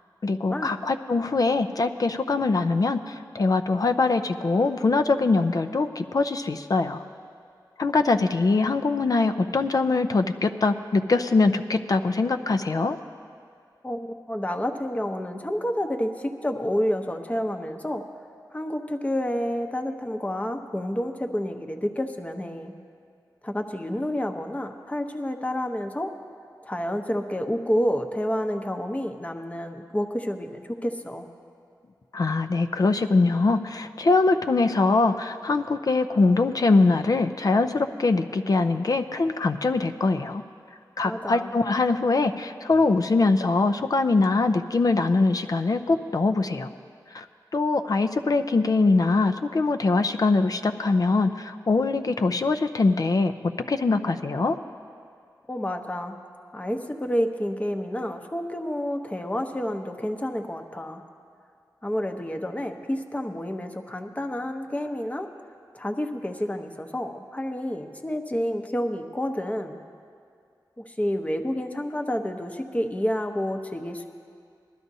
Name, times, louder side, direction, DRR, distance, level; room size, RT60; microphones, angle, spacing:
voice 1, 0.2-7.0 7.8-13.0 32.1-40.4 41.0-46.7 47.1-47.2 47.5-54.6, left 3 dB, 50° left, 8 dB, 0.5 m, -23 dB
voice 2, 13.8-18.0 18.5-22.7 23.4-26.1 26.6-31.3 41.0-41.5 55.5-56.2 56.5-61.0 61.8-65.3 65.7-69.8 70.8-74.1, equal, 20° left, 5 dB, 0.8 m, -29 dB
20.5 x 12.5 x 2.7 m, 2.3 s
wide cardioid pair, 90°, 8 cm